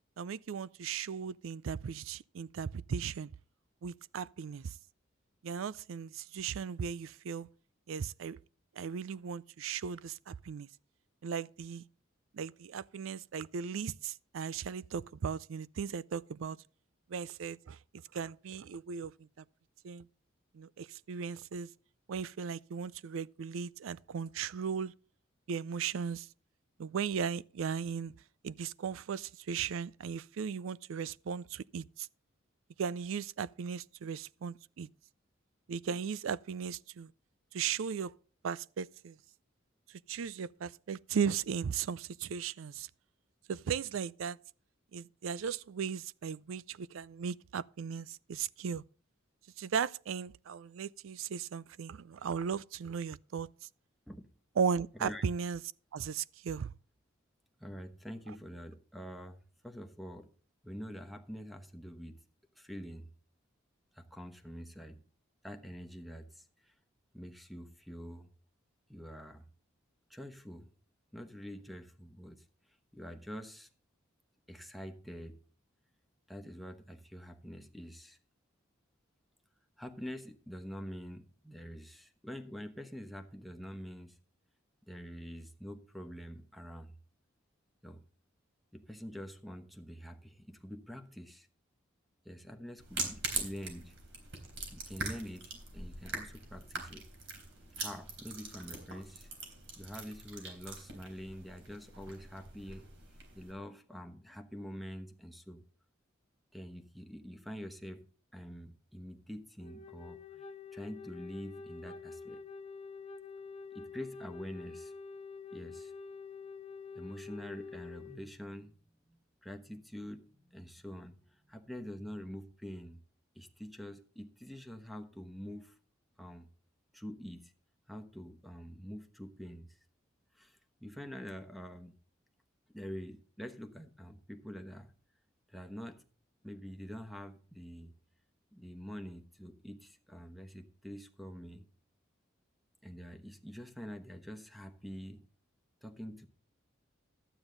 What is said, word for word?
That'll make you want to show the interpret- interpretation with happiness. You're not in the situation where you feel, yes, I I really want to show this happiness. Like the like the happiness, like the list I actually talk about, you know, the things I talk about where I said it can be a way of interpreting, you know, experiences when you feel like you want to regulate and control your emotions. When you are, you are in a discomfort situation and you feel you want to respond to it, you can use happiness to respond to it. You can use happiness to to show your perspectives, to choose your perspectives in some situations. So things like that is they are just ways by which we can make happiness a skill. So to that end, I will let you say something. You know, I would love to know your thoughts on All right. happiness as a skill. All right. Thank you for that. Uh, first of all, we know that happiness has to do with feeling that comes from inside. That energy that makes you feel you are joyful. Not really joyful, but you are just excited. That is what I feel happiness is. Happiness does not mean there is when when a person is happy does not mean there is no problem around. No. The person just wants to be happy. It could be practice. Yes, happiness could be learned. You can learn it and you can also practice it. How? Maybe from your friends. You have these people that love smiling, they are just always happy, they love um happy moments, and so then you, you, you find yourself um imitating or trying to live in that aspect. It creates awareness, yes, emotional uh, regulation, gratitude, and so on. Happiness does not remove pain. It teaches it teaches us how to move um through it, how to um move through pains. You find out that um there is let's look at um people that are that are not, maybe they don't have the the money to eat um let's say three square meal, and they are, you you just find out they are just happy talking to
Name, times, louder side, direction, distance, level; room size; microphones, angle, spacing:
voice 1, 0.2-3.3 3.8-4.7 5.4-7.5 7.9-8.4 8.8-10.7 11.2-11.8 12.3-16.6 17.1-17.8 18.1-19.1 19.4-19.5 19.8-20.1 20.5-21.7 22.1-24.9 25.5-26.3 26.8-28.1 28.4-32.1 32.8-34.9 35.7-37.1 37.5-38.1 38.4-39.2 40.1-42.9 43.5-44.4 44.9-48.8 49.6-53.5 54.6-55.6 55.9-56.7, right 6 dB, 85° right, 0.4 m, -37 dB
voice 2, 57.6-60.3 60.6-62.2 62.6-63.1 63.9-65.0 65.4-66.7 67.1-68.3 68.9-69.4 70.1-70.7 71.1-72.4 72.9-73.7 74.5-75.4 76.3-78.2 79.8-84.2 84.8-86.9 87.8-88.0 88.7-91.5 92.2-93.9 94.7-97.1 97.8-99.3 99.8-102.9 103.3-105.6 106.5-108.1 108.3-110.2 110.7-112.4 113.7-114.9 115.5-115.9 116.9-118.7 119.1-123.0 123.3-125.7 126.2-126.5 126.9-127.5 127.9-129.7 130.3-132.0 132.7-134.9 135.5-136.0 136.4-137.9 138.5-141.6 142.8-145.3 145.8-146.3, equal, ahead, 1.1 m, -46 dB
sound 1, 92.8-103.5, right 3 dB, 70° right, 3.6 m, -43 dB
Wind instrument woodwind instrument, 109.6-118.2, left 4 dB, 30° left, 1.3 m, -47 dB
12.5 x 9.0 x 3.9 m
head